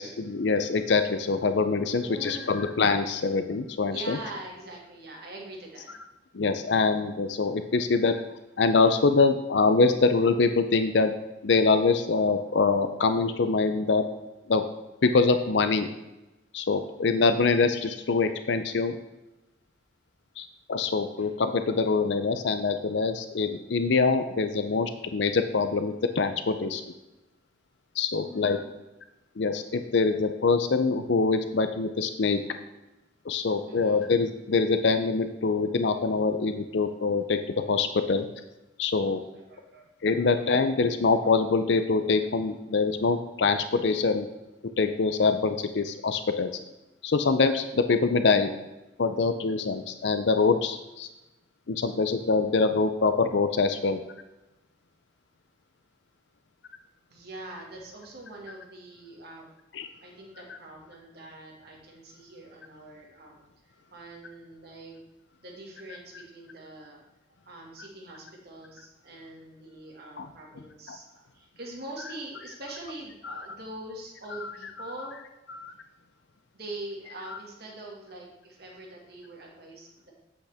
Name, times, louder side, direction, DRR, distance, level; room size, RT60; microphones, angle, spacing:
voice 1, 0.0-4.2 6.3-8.2 8.6-11.2 11.4-14.0 14.5-14.6 15.0-15.9 16.5-18.9 20.4-26.8 28.0-28.6 29.4-32.4 33.3-37.4 37.7-38.3 38.8-39.2 40.0-44.3 44.8-46.5 47.0-48.5 49.0-51.1 51.7-54.0 59.7-59.9 70.2-70.3 70.9-71.0 73.2-73.3 74.4-74.5 75.5-75.7, left 4 dB, 65° left, 9 dB, 0.5 m, -24 dB
voice 2, 1.9-2.7 3.9-5.9 21.2-21.3 28.1-28.7 33.4-34.2 39.2-39.9 40.2-40.7 41.2-41.3 57.1-59.4 60.0-63.4 63.6-65.0 65.4-67.0 67.5-75.2 76.5-80.1, right 1 dB, 55° right, -1 dB, 2.0 m, -43 dB
8.6 x 8.0 x 3.5 m, 0.99 s
head